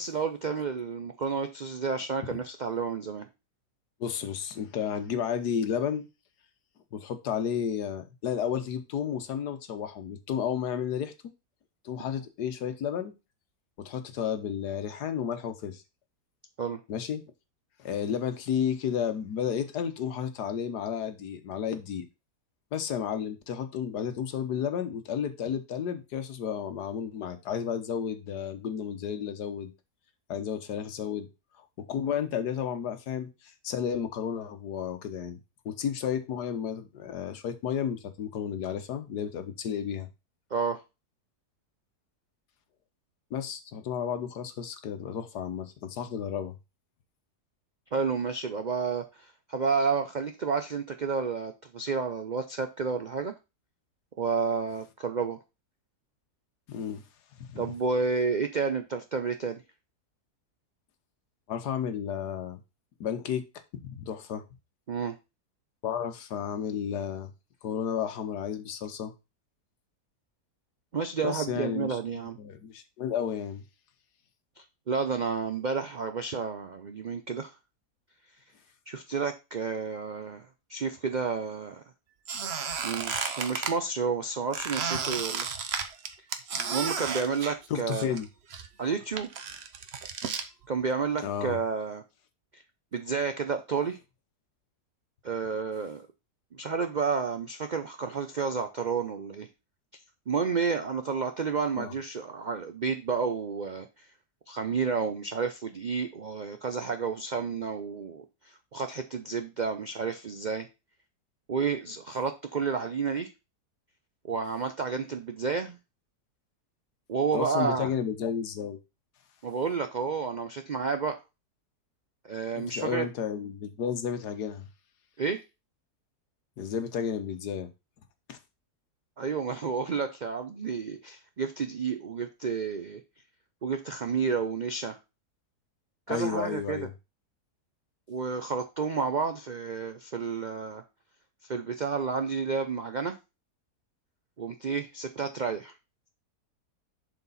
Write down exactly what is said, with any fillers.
بس الاول بتعمل المكرونه وايت صوص دي؟ عشان انا كان نفسي اتعلمها من زمان. بص بص انت هتجيب عادي لبن وتحط عليه. لا، الاول تجيب توم وسمنه وتشوحهم. التوم اول ما يعمل ريحته تقوم حاطط ايه شويه لبن، وتحط توابل ريحان وملح وفلفل. حلو. ماشي. آه، اللبن تلاقيه كده بدأ يتقل، تقوم حاطط عليه معلقه دقيق معلقه دقيق. بس يا معلم تحط، بعدين تقوم صابب باللبن وتقلب تقلب تقلب كده. الصوص بقى معمول معاك. عايز بقى تزود آه، جبنه موتزاريلا زود، عايز تزود فراخ زود. وتكون بقى انت قبلها طبعا بقى فاهم سلق المكرونه وكده يعني. وتسيب شويه ميه من- آه، شويه ميه من بتاعت المكرونه دي، عارفها اللي هي بتبقى بتسلق بيها. اه. بس تحطهم على بعض وخلاص، خلص كده تبقى تحفه. عامه انصحك تجربها. حلو ماشي. يبقى بقى هبقى خليك تبعت لي انت كده ولا التفاصيل على الواتساب كده ولا حاجه، وتجربها. مم. طب وايه تاني بتعرف تعمل ايه تاني؟ عارف اعمل آه، بانكيك تحفه. امم. بعرف اعمل آه، مكرونه بقى حمرا عايز بالصلصه. ماشي، دي اي بس حد يعني يعملها مش دي يا عم. مش جامد قوي يعني. لا ده انا امبارح يا باشا من يومين كده شفت لك آه، شيف كده. مم. مش مصري هو، بس معرفش جنسيته ايه والله. المهم كان بيعمل لك شفته آه، فين؟ على اليوتيوب كان بيعمل لك اه. آه، بيتزاية كده ايطالي. آه، مش عارف بقى، مش فاكر كان حاطط فيها زعتران ولا ايه. المهم ايه، انا طلعت لي بقى اه. المقادير، ع- بيض بقى و- وخميرة ومش عارف ودقيق وكذا حاجة وسمنة و... وخد حتة زبدة مش عارف ازاي، وخلطت كل العجينة دي وعملت عجينة البيتزاية. وهو انت اصلا بقى، بتعجن البيتزا دي ازاي؟ ما بقول لك اهو انا مشيت معاه بقى. آه، مش ايوه، فاكر انت البيتزا ازاي بتعجنها؟ ايه. ازاي بتعجن البيتزا؟ ايوه ما أنا بقول لك يا عمي، جبت دقيق وجبت وجبت خميرة ونشا، كذا ايوه حاجة ايوه كده، ايوه. وخلطتهم مع بعض في في ال في البتاع اللي عندي دي اللي هي بمعجنة، وقمت ايه سبتها تريح.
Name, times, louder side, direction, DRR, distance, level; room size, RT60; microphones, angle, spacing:
voice 1, 0.0-3.3 16.6-16.8 40.5-40.8 47.9-53.3 54.2-55.4 57.6-59.6 64.9-65.2 70.9-72.4 74.6-77.5 78.9-81.8 82.8-85.5 86.7-88.2 88.8-89.3 90.7-92.0 92.5-92.6 92.9-94.0 95.2-96.1 96.5-99.5 100.3-104.1 104.5-110.7 111.5-113.3 114.2-115.8 117.1-117.9 119.4-121.2 122.2-123.1 125.2-125.4 129.2-133.0 133.6-135.0 136.1-136.9 138.1-140.8 141.4-143.2 144.4-145.7, right 5 dB, 80° right, 7 dB, 0.4 m, -31 dB
voice 2, 4.0-6.1 6.9-11.1 11.8-13.1 13.8-15.8 16.9-17.2 17.8-22.0 22.7-29.7 30.3-31.3 31.8-35.4 35.6-40.1 43.3-46.6 56.7-57.0 57.4-57.7 61.5-62.6 63.0-63.4 63.8-64.4 65.8-67.3 67.6-69.1 71.2-72.0 72.4-73.6 87.7-88.3 91.2-91.6 101.8-101.9 117.3-118.8 122.5-124.7 126.6-127.7 128.3-128.4 136.1-136.9, left 8 dB, 80° left, 9 dB, 1.6 m, -32 dB
Squeak, 82.3-83.7 84.5-88.2 88.5-90.5, right 6 dB, 50° right, 1.0 m, -33 dB
11.0 x 4.5 x 4.1 m, 0.27 s
omnidirectional pair, 1.7 m